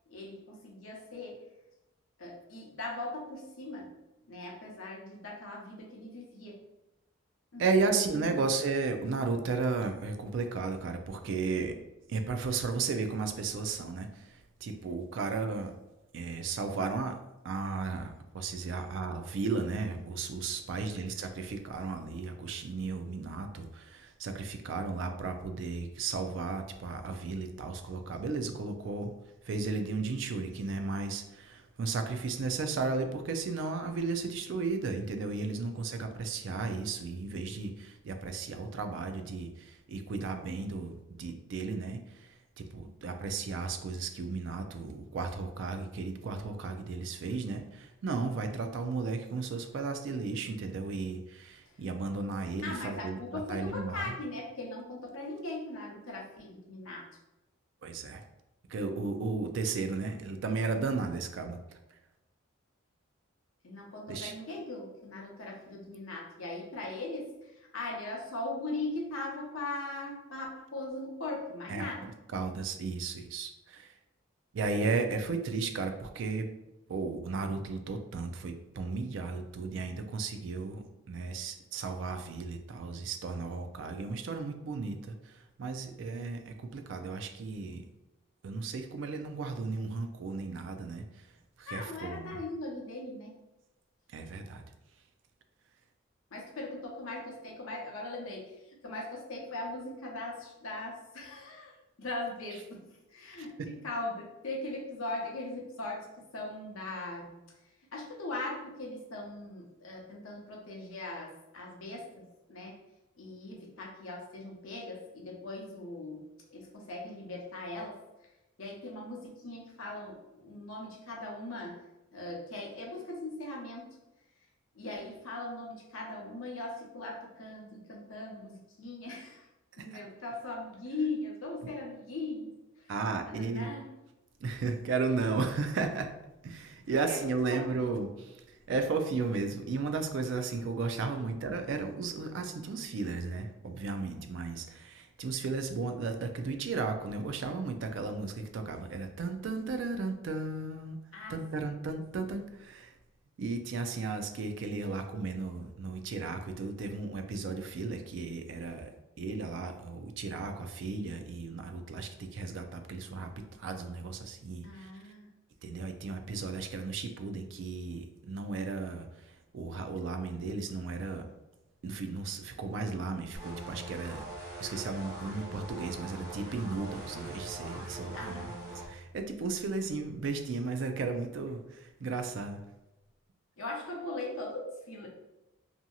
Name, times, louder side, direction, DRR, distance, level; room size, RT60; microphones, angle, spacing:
voice 1, 0.1-1.4 2.2-3.9 4.3-6.6 7.5-8.4 35.5-35.8 52.6-57.1 63.6-72.0 91.7-93.4 96.3-98.5 98.8-101.7 102.0-102.8 103.1-107.3 107.9-112.8 113.2-116.2 116.5-118.0 118.6-121.8 122.1-123.9 124.7-129.4 129.8-132.9 133.3-133.9 137.1-138.0 151.1-151.6 164.6-165.3 178.1-178.5 183.6-185.1, left 2 dB, 85° left, -1 dB, 0.7 m, -40 dB
voice 2, 7.6-11.8 12.1-15.7 16.1-17.2 17.4-29.1 29.4-53.2 53.5-54.1 57.8-58.2 58.7-61.6 64.1-64.3 71.7-71.9 72.3-73.9 74.5-76.5 76.9-87.8 88.4-91.0 91.6-92.4 94.1-94.6 129.8-130.0 132.9-133.7 134.4-136.1 136.4-151.0 151.3-152.9 153.4-158.9 159.2-163.3 163.6-164.9 165.6-169.1 169.5-171.2 171.8-174.2 174.6-182.6, right 4 dB, 65° right, 6 dB, 0.3 m, -34 dB
sound 1, 173.3-178.9, right 1 dB, 15° right, 1.0 m, -42 dB
2.8 x 2.6 x 2.2 m, 0.97 s
head